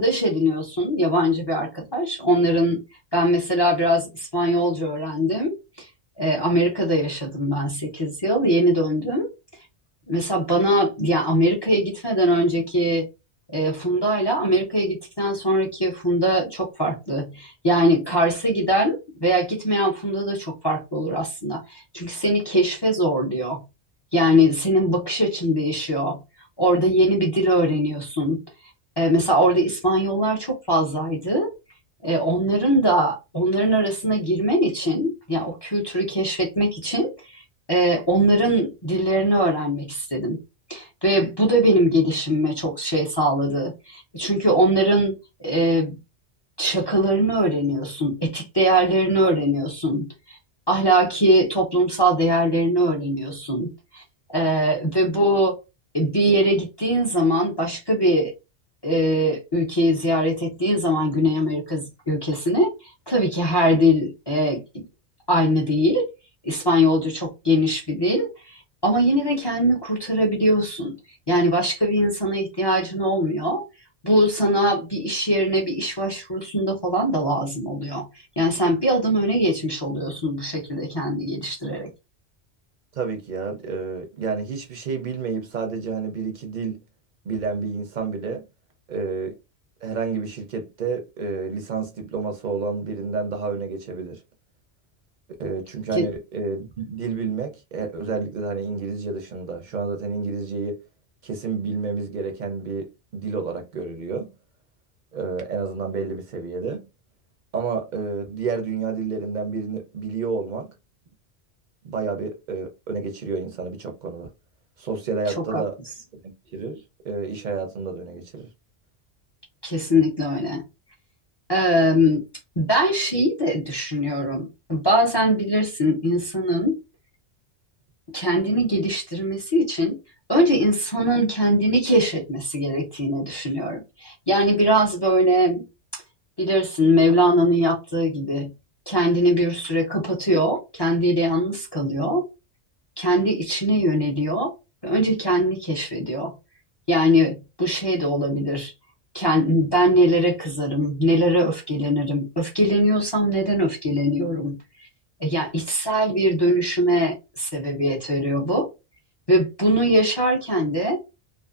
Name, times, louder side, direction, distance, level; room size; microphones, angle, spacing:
voice 1, 0.0-2.8 3.1-5.9 6.2-9.3 10.1-13.0 13.5-23.6 24.1-26.2 26.6-28.4 29.0-31.5 32.0-37.4 37.7-40.4 40.7-45.2 45.4-46.0 46.6-50.4 50.7-54.0 54.3-55.6 55.9-58.3 58.8-64.8 65.3-66.1 66.4-71.0 71.3-73.6 74.0-78.0 78.4-81.9 95.9-96.1 115.5-115.6 119.6-120.6 121.5-122.2 122.6-126.8 128.1-130.0 130.3-135.6 135.9-136.0 136.4-138.5 138.9-142.2 143.0-144.5 144.8-146.3 146.9-148.7 149.1-154.6 155.2-158.7 159.3-161.0, equal, 35° left, 0.4 m, -21 dB
voice 2, 82.9-86.8 87.2-88.4 88.9-89.4 89.8-94.2 95.4-100.8 101.2-104.3 105.1-106.9 107.5-110.7 111.8-114.3 114.8-115.8 116.2-118.5, right 4 dB, 55° right, 0.6 m, -29 dB
2.6 x 2.5 x 2.4 m
omnidirectional pair, 1.2 m